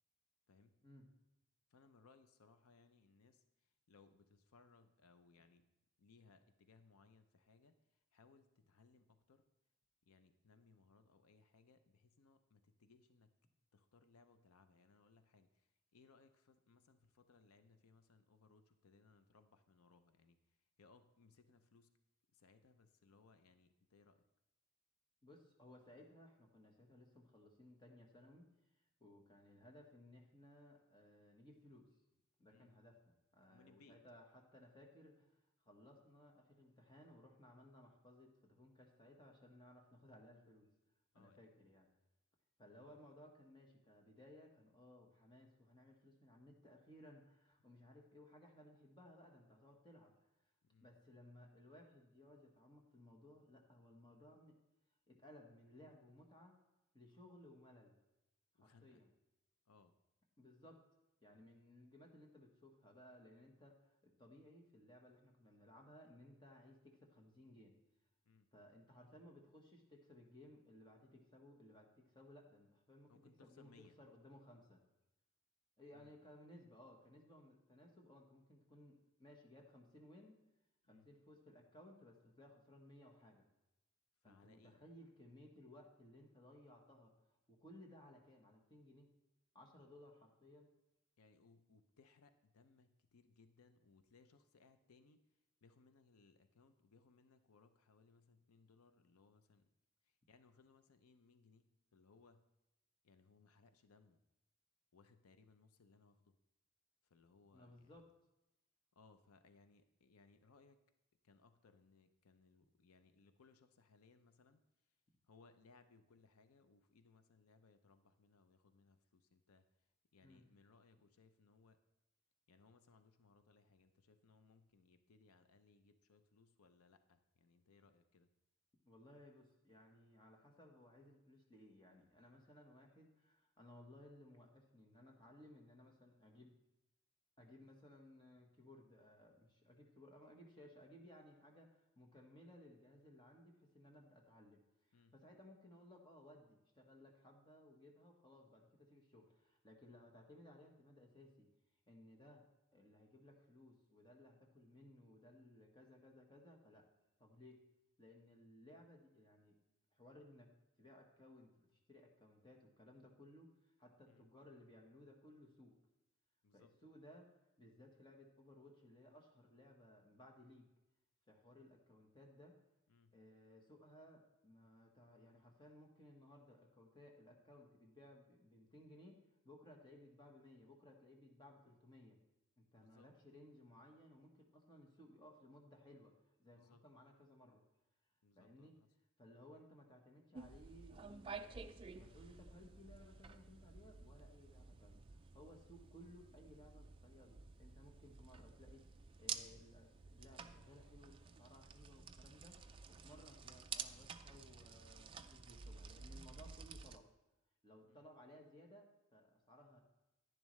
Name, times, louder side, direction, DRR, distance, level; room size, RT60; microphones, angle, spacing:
voice 1, 0.5-0.8 1.7-5.7 6.0-9.5 10.0-13.3 13.7-21.9 22.3-24.2 32.5-32.7 33.5-34.0 41.1-41.4 42.8-42.9 50.6-50.9 58.5-59.1 59.7-60.0 68.2-68.5 73.1-74.0 75.9-76.1 80.8-81.1 84.2-84.8 91.2-95.2 95.6-99.7 100.0-102.4 103.0-104.2 104.9-106.3 107.0-108.0 108.9-110.8 111.2-114.9 115.3-119.6 120.1-121.8 122.5-128.3 144.9-145.1 164.0-164.3 166.4-166.8 172.9-173.2 182.8-183.1 186.5-186.8 188.2-188.9 192.0-192.2 203.0-203.3 207.8-208.0, left 4 dB, 90° left, 9 dB, 0.6 m, -68 dB
voice 2, 25.2-28.5 29.0-31.9 32.4-33.0 33.3-40.7 41.2-41.9 42.6-50.1 50.8-54.6 55.1-56.6 56.9-58.0 58.6-59.1 60.4-60.8 61.2-67.8 68.5-73.1 73.4-74.8 75.8-80.3 80.9-83.4 84.2-87.1 87.5-89.1 89.5-90.7 107.5-108.1 120.2-120.5 128.8-136.6 137.4-151.5 151.9-152.5 152.7-156.9 157.2-157.6 158.0-159.6 159.9-160.5 160.8-165.8 166.5-167.3 167.6-170.7 171.3-172.5 173.1-182.2 182.6-186.1 186.4-187.6 188.3-188.8 189.2-191.5 191.9-198.9 199.2-202.6 202.9-207.1 207.6-209.8, left 1 dB, 20° left, 1 dB, 1.3 m, -61 dB
sound 1, 190.3-207.0, right 6 dB, 25° right, 0.3 m, -52 dB
10.5 x 10.0 x 3.2 m, 0.92 s
head